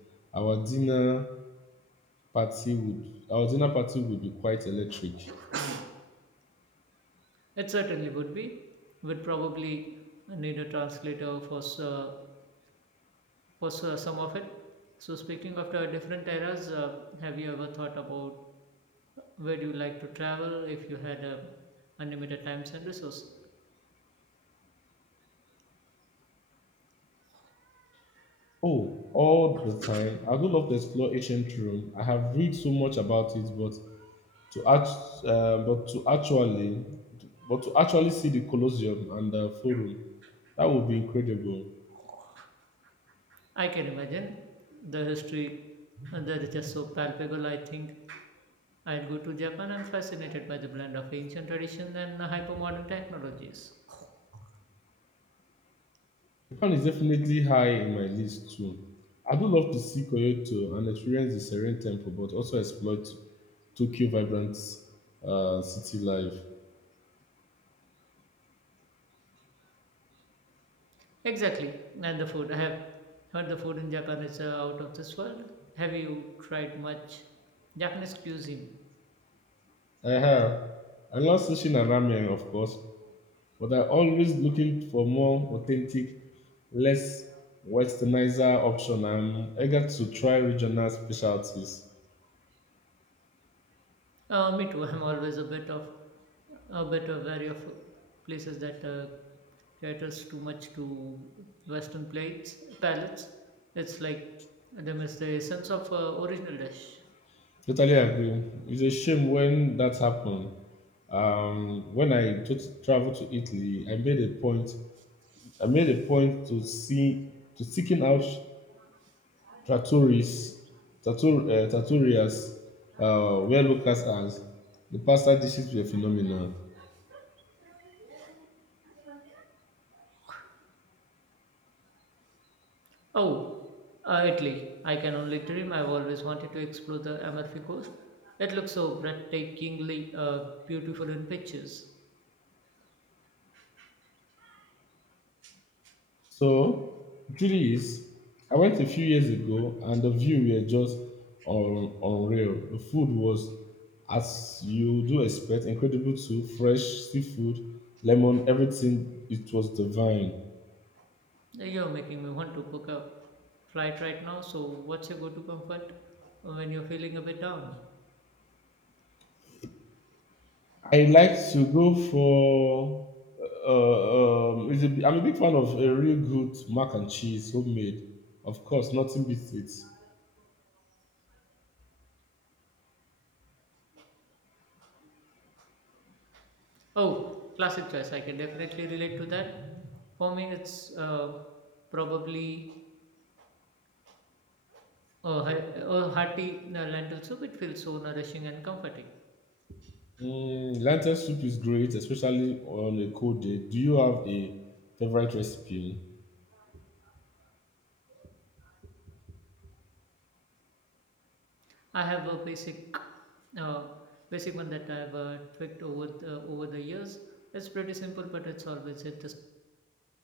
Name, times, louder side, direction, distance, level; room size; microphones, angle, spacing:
voice 1, 0.3-1.3 2.3-5.3 28.6-33.8 34.5-37.0 37.5-40.0 40.6-41.6 56.5-58.8 59.2-63.1 63.8-64.8 65.2-66.4 80.0-80.7 81.1-82.8 83.6-86.1 86.7-87.2 87.6-91.8 107.7-110.5 111.1-114.8 115.6-117.2 117.6-118.4 119.7-120.6 121.0-122.5 123.0-124.4 124.9-126.5 146.4-146.9 147.3-148.0 148.5-151.0 151.5-153.5 154.1-157.7 158.0-160.4 169.6-169.7 170.8-173.0 173.4-178.0 178.4-179.8 200.2-204.5 205.0-206.0, left 2 dB, 35° left, 0.5 m, -26 dB
voice 2, 5.2-5.9 7.6-8.5 9.0-9.8 10.3-12.1 13.6-14.4 15.0-18.3 19.4-21.5 22.0-23.4 29.8-30.1 34.4-34.7 37.4-37.5 39.7-39.8 41.9-42.5 43.6-44.3 44.7-45.5 46.0-48.3 48.9-54.1 71.2-72.8 73.3-75.5 75.8-77.2 77.7-78.7 83.0-83.1 94.3-95.9 96.5-97.7 98.3-99.1 99.8-103.3 103.7-104.2 104.7-107.0 115.4-115.5 118.8-118.9 119.4-119.7 121.7-121.8 122.9-123.1 125.9-126.4 126.8-127.3 127.6-128.5 129.0-129.4 129.9-130.5 133.1-133.4 134.0-141.8 143.8-143.9 144.4-144.6 145.4-145.5 161.5-163.0 163.7-165.8 166.2-167.8 179.8-180.1 184.0-184.1 186.3-186.4 186.9-187.2 187.6-189.9 190.2-191.4 191.9-192.6 194.7-194.8 195.2-199.1 206.6-206.7 208.2-208.3 211.9-212.7 213.5-213.9 214.3-217.2 217.5-219.3, right 3 dB, 80° right, 1.0 m, -34 dB
11.0 x 6.2 x 6.8 m
head